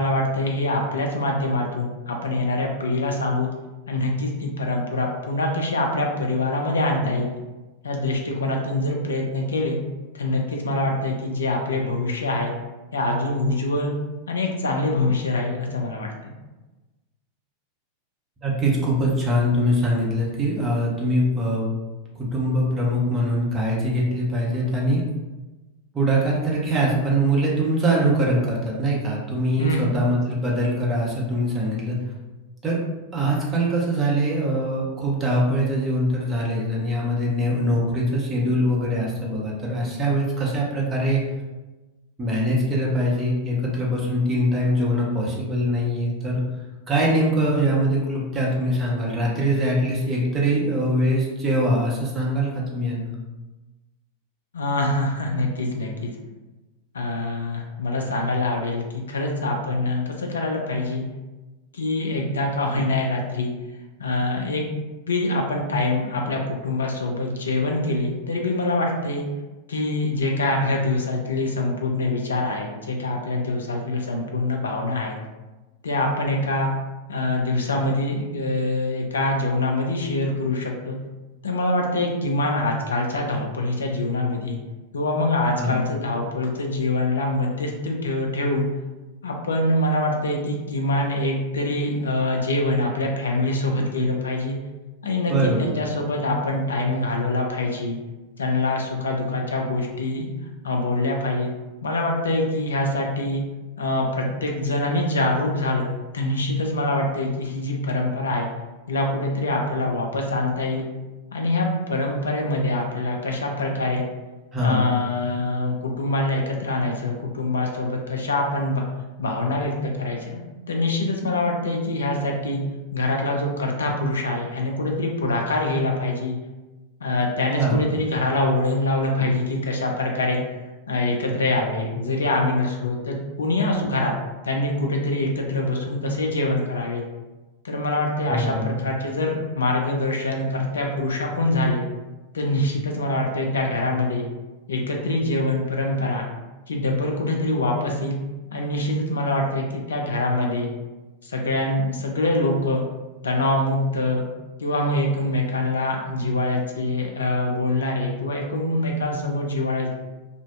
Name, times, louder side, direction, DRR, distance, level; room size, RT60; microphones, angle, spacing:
voice 1, 0.0-3.5 3.9-7.3 7.8-9.8 10.1-12.5 12.9-13.9 14.3-16.3 29.6-30.0 47.4-47.6 54.5-56.1 56.9-61.0 61.7-63.5 64.0-64.6 65.1-69.3 69.7-75.2 75.8-76.7 77.1-81.0 81.4-84.6 84.9-88.7 89.2-94.6 95.0-98.0 98.4-100.3 100.6-101.5 101.8-103.4 103.8-108.5 108.9-110.9 111.3-114.0 114.6-118.8 119.2-122.6 122.9-126.4 127.0-130.4 130.9-134.1 134.4-137.0 137.6-141.8 142.3-144.3 144.7-146.3 146.7-148.2 148.5-150.7 151.2-152.8 153.2-154.3 154.6-159.9, left 2 dB, 70° left, 1 dB, 0.4 m, -24 dB
voice 2, 18.4-21.7 22.2-25.0 25.9-32.1 32.6-32.8 33.1-41.2 42.2-46.4 46.9-53.1 85.6-85.8 95.3-95.8 114.5-114.9 127.5-127.8 138.3-138.7, equal, 20° right, -4 dB, 0.6 m, -23 dB
2.5 x 2.1 x 2.3 m, 1.1 s
figure-of-eight pair, 90°, 0 cm